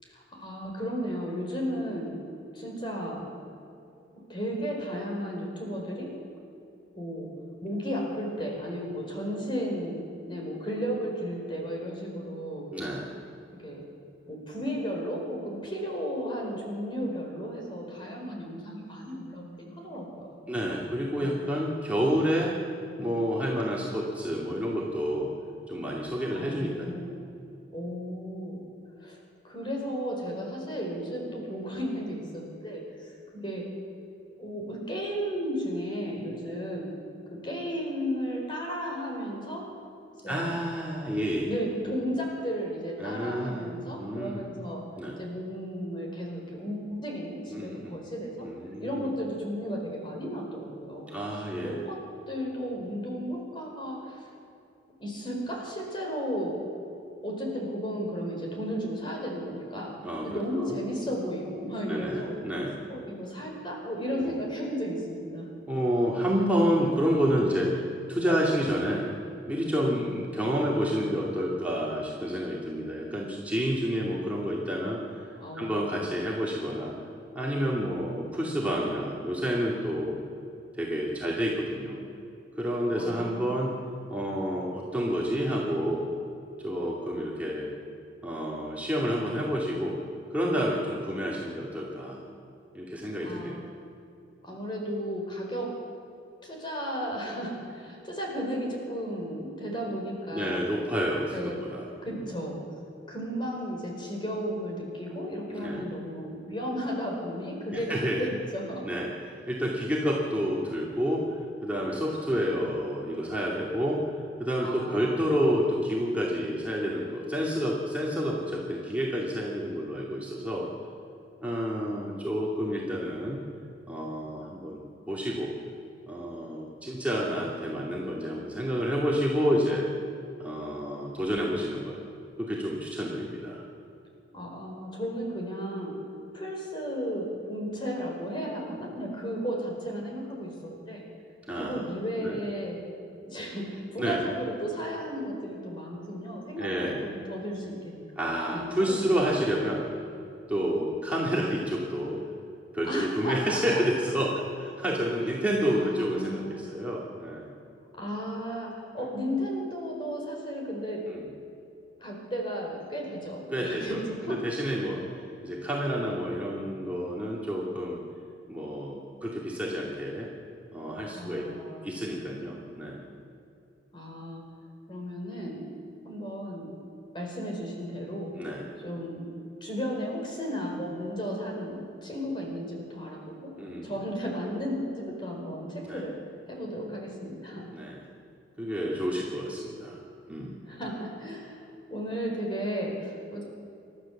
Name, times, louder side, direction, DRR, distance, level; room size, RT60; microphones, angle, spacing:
voice 1, 0.1-2.2 2.5-3.3 4.3-6.1 6.9-7.3 7.6-12.7 13.6-13.8 14.3-20.5 21.2-21.3 26.3-27.2 27.7-28.6 29.0-33.1 33.4-33.6 34.4-36.9 37.3-39.7 40.2-40.5 41.5-44.8 45.2-48.5 48.8-51.1 51.6-54.3 55.0-56.6 57.2-59.9 60.2-62.3 62.9-65.5 75.4-76.0 83.0-83.7 93.2-93.6 94.4-95.7 96.4-100.8 101.3-101.6 102.0-102.6 103.1-108.3 108.5-108.8 114.6-115.3 134.3-136.0 136.3-141.0 141.5-142.8 143.2-148.2 148.5-149.3 152.8-153.8 155.7-156.7 158.0-161.0 162.0-164.4 171.0-171.9 173.9-174.4 174.9-175.6 176.0-176.7 177.1-178.3 178.8-179.2 179.6-183.5 183.8-186.1 186.5-187.7 190.7-191.6 191.9-193.4, equal, 25° left, 0 dB, 4.7 m, -34 dB
voice 2, 12.7-13.1 20.5-22.5 23.0-25.3 25.7-27.2 40.3-41.5 43.0-44.5 45.0-45.2 47.5-47.9 48.4-49.1 51.1-51.8 60.0-60.7 61.9-62.8 64.1-64.4 65.7-69.1 69.5-75.2 75.5-76.9 77.3-80.2 80.8-82.0 82.6-83.7 84.1-86.1 86.6-87.7 88.2-90.0 90.3-92.2 92.7-93.6 100.3-102.3 105.5-105.9 107.9-108.2 108.8-114.0 114.4-120.7 121.4-123.4 123.9-124.8 125.1-125.5 126.1-129.9 130.4-132.0 132.4-133.6 141.5-141.9 142.2-142.4 144.0-144.2 146.6-147.0 148.2-149.8 150.5-152.2 152.7-157.5 161.1-161.2 163.5-164.0 164.2-165.0 165.4-168.0 168.5-170.3 170.7-171.5 171.8-173.0 178.3-178.6 183.6-184.0 185.8-186.0 187.7-188.1 188.6-190.6, equal, 10° right, -5 dB, 2.4 m, -29 dB
28.5 x 13.0 x 7.3 m, 2.6 s
head